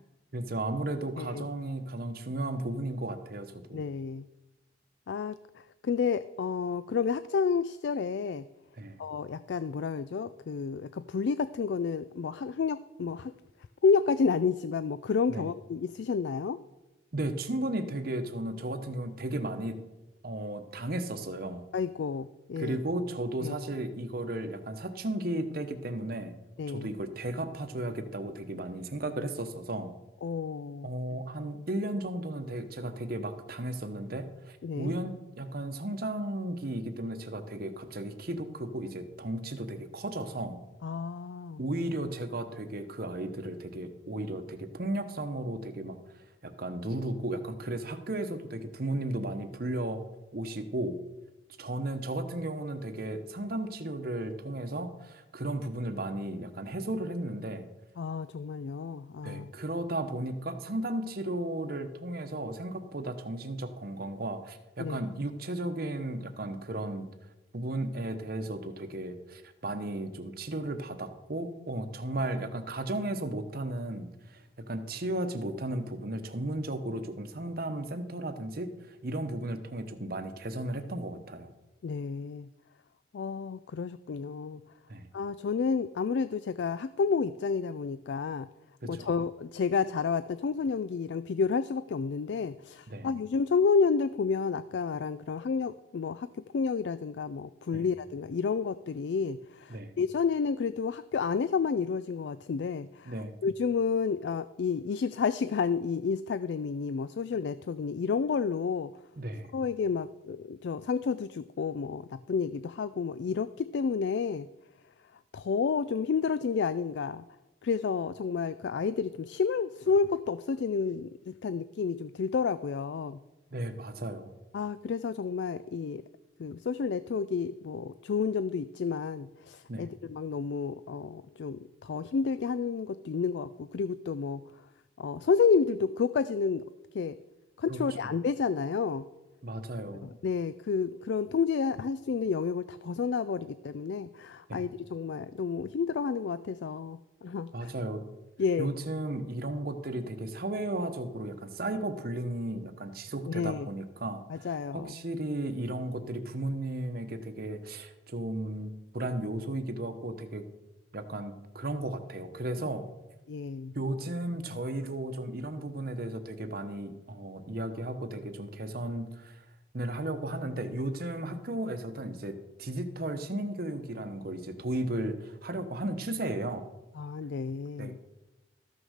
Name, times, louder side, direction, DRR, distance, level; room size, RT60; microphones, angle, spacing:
voice 1, 0.3-3.8 8.8-9.0 15.3-15.5 17.1-19.8 20.2-21.6 22.6-26.3 26.7-29.9 30.8-40.6 41.6-50.0 50.3-51.0 51.6-57.6 59.2-67.1 67.5-81.5 84.9-85.1 88.8-89.1 92.9-93.1 97.7-97.8 99.7-99.9 103.0-103.4 109.2-109.5 123.5-124.3 129.7-129.9 137.7-137.8 139.4-140.0 144.5-144.6 147.5-148.0 148.6-154.5 154.7-160.5 160.9-162.9 163.7-169.4 169.7-176.7 177.8-178.0, right 1 dB, 50° right, 9 dB, 0.9 m, -35 dB
voice 2, 1.2-1.5 3.7-4.2 5.1-8.5 9.0-13.3 13.8-16.6 21.7-22.8 23.4-23.6 26.6-26.9 30.2-30.9 34.6-34.9 40.8-41.6 58.0-59.5 64.8-65.0 81.8-82.5 83.1-84.6 85.1-88.5 88.8-103.2 103.4-108.9 109.5-114.5 115.3-117.2 117.6-123.2 124.5-126.0 126.4-134.4 135.0-136.7 136.9-137.2 137.6-139.0 140.0-147.7 148.4-148.7 153.3-153.7 154.3-154.9 162.6-162.7 163.3-163.7 177.0-178.0, left 5 dB, 65° left, 14 dB, 0.3 m, -30 dB
13.5 x 6.3 x 6.5 m, 1.0 s
head